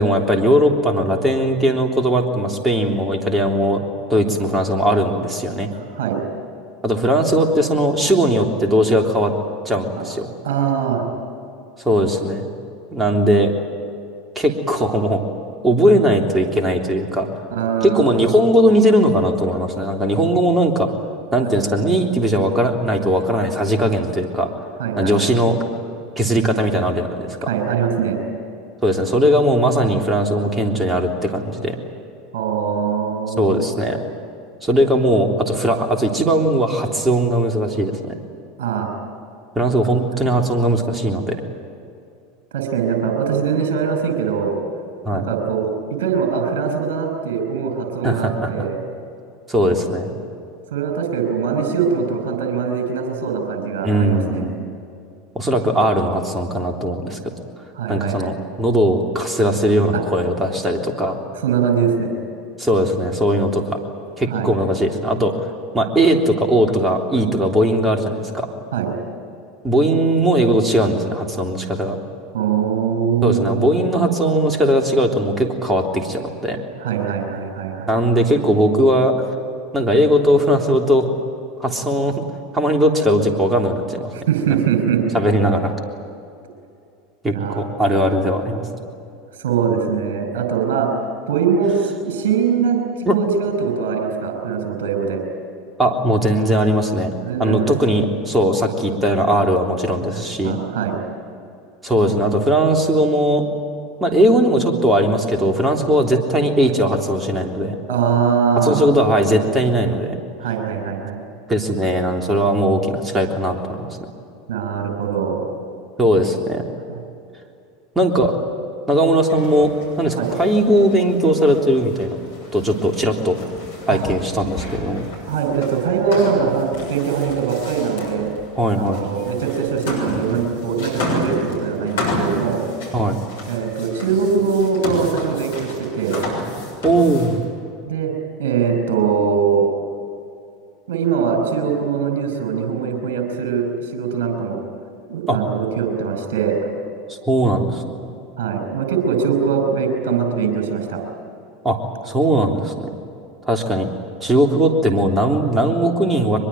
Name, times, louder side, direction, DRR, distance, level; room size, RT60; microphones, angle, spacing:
voice 1, 0.0-3.8 4.1-5.7 6.8-9.3 9.6-10.3 11.8-12.5 12.9-13.5 14.3-15.2 15.6-17.3 17.8-20.9 21.3-24.5 25.0-25.6 26.1-27.5 28.8-31.8 33.4-34.0 34.6-38.1 39.5-41.4 45.0-45.3 48.0-48.7 49.5-50.1 53.8-54.6 55.3-57.2 57.9-61.2 62.6-63.8 64.2-65.3 65.7-68.5 69.6-72.0 73.2-76.6 77.9-79.2 79.7-81.1 81.6-82.2 82.5-84.1 85.1-85.7 87.2-88.7 93.0-93.2 95.8-97.1 97.4-100.6 101.8-103.4 104.0-107.8 108.6-110.1 111.5-113.9 116.0-116.6 117.9-118.3 118.9-119.7 120.0-122.2 122.5-123.4 123.9-125.1 128.6-129.0 132.9-133.2 136.8-137.4 145.3-145.4 147.3-147.8 151.6-151.8 152.1-152.9 153.4-153.9 154.2-156.4, right 1 dB, 15° right, 2 dB, 3.4 m, -18 dB
voice 2, 5.8-6.2 10.4-11.0 17.5-18.2 21.4-21.5 24.8-25.2 27.5-28.2 32.3-33.7 38.6-38.9 42.5-44.6 45.1-45.7 46.0-48.8 50.7-54.5 57.8-58.2 59.9-60.0 61.4-62.1 64.3-64.5 68.7-68.9 72.3-73.7 76.8-77.9 84.1-85.0 87.3-87.7 89.4-90.9 91.3-92.8 93.1-95.2 97.2-97.7 100.4-101.0 107.9-108.8 110.4-111.2 114.5-115.5 116.9-117.0 120.2-120.3 123.9-124.0 125.3-128.3 128.8-132.6 133.5-136.2 137.9-138.1 138.4-139.7 140.9-143.7 143.9-144.6 145.1-146.7 148.4-151.0, right 7 dB, 65° right, 5 dB, 5.3 m, -21 dB
sound 1, 119.3-137.4, left 1 dB, 70° left, 6.9 m, -31 dB
23.0 x 22.0 x 9.2 m, 2.5 s
figure-of-eight pair, 80°, 0 cm